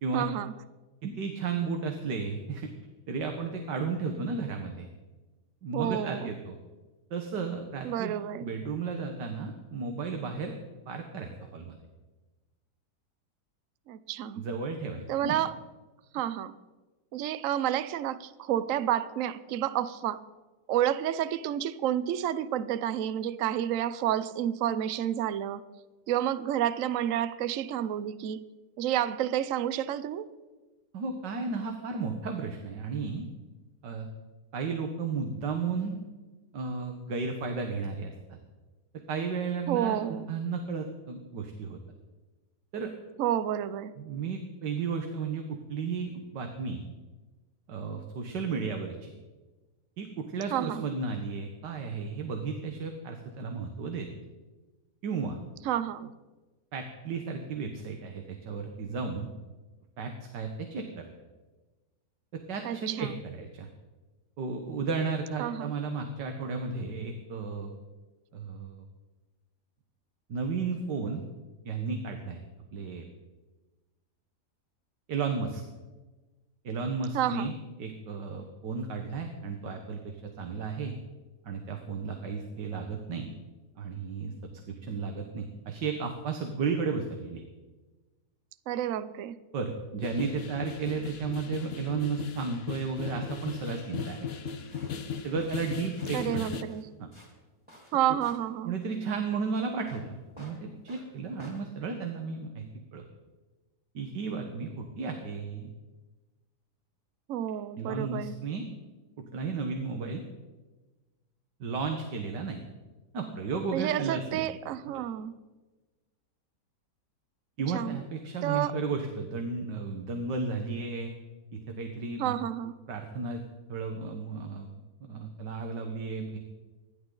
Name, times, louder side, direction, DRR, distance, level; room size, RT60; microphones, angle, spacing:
voice 1, 0.1-0.5 5.7-6.3 7.8-8.5 13.9-14.5 15.1-15.6 16.1-16.5 17.1-20.2 20.7-25.6 26.1-28.5 28.8-30.3 39.7-40.3 43.2-43.9 50.5-50.8 55.6-56.1 62.6-63.2 65.4-65.7 77.1-77.5 88.7-89.4 96.1-96.9 97.9-98.7 107.3-108.3 113.7-115.4 117.7-118.0 118.4-118.7 122.2-122.7, right 11 dB, 60° right, 15 dB, 0.9 m, -30 dB
voice 2, 1.0-2.7 3.1-4.9 5.6-6.6 7.1-10.5 10.9-11.7 14.4-15.4 30.9-33.3 33.8-34.1 34.5-36.0 36.5-38.4 39.1-41.8 42.7-42.9 44.0-46.8 47.7-49.1 50.0-54.1 55.0-55.4 56.7-59.3 60.0-61.1 62.5-63.7 64.4-67.7 68.3-68.8 70.3-71.2 71.7-72.4 72.7-73.1 75.1-75.6 76.6-80.9 81.4-83.3 83.8-84.3 84.8-87.4 89.5-94.3 94.6-94.7 95.2-96.5 97.0-97.1 98.1-98.2 98.6-102.7 102.9-103.1 103.9-105.7 107.8-108.6 109.3-110.2 111.6-112.6 113.1-114.4 117.6-121.1 121.5-122.3 122.9-123.4 123.7-124.8 125.1-126.4, right 4 dB, 90° right, 4 dB, 1.9 m, -34 dB
sound 1, 90.0-96.6, left 7 dB, 45° left, 0.9 m, -38 dB
sound 2, 94.6-101.6, equal, 5° right, 4.5 m, -55 dB
25.5 x 12.0 x 3.9 m, 1.2 s
omnidirectional pair, 1.8 m